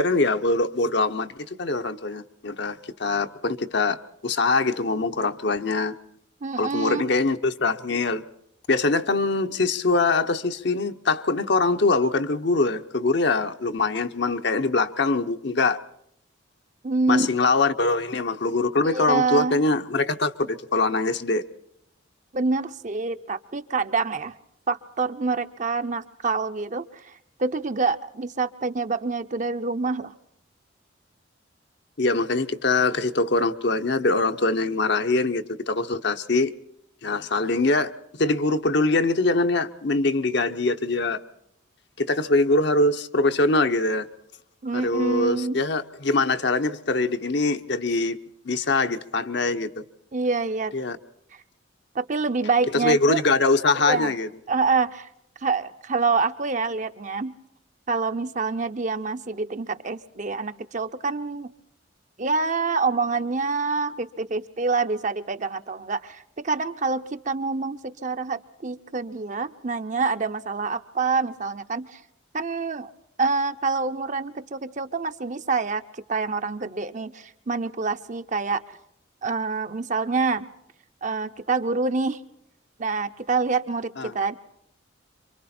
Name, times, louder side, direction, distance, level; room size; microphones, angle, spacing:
voice 1, 0.0-4.0 4.2-5.9 6.6-8.2 8.7-15.8 17.1-21.4 32.0-36.5 37.0-37.9 38.2-41.2 42.0-44.1 44.7-48.2 48.4-49.8 50.7-51.0 52.8-54.3 84.0-84.1, left 3 dB, 60° left, 0.9 m, -23 dB
voice 2, 6.4-7.1 16.8-17.3 18.8-19.6 22.3-24.3 24.7-30.1 44.6-45.6 50.1-50.7 51.9-53.2 53.7-54.1 54.5-55.1 55.4-57.3 57.9-61.5 62.2-72.0 72.3-72.9 73.2-78.6 79.2-80.5 81.0-82.2 82.8-84.4, right 4 dB, 40° right, 0.7 m, -26 dB
27.5 x 24.5 x 4.3 m
head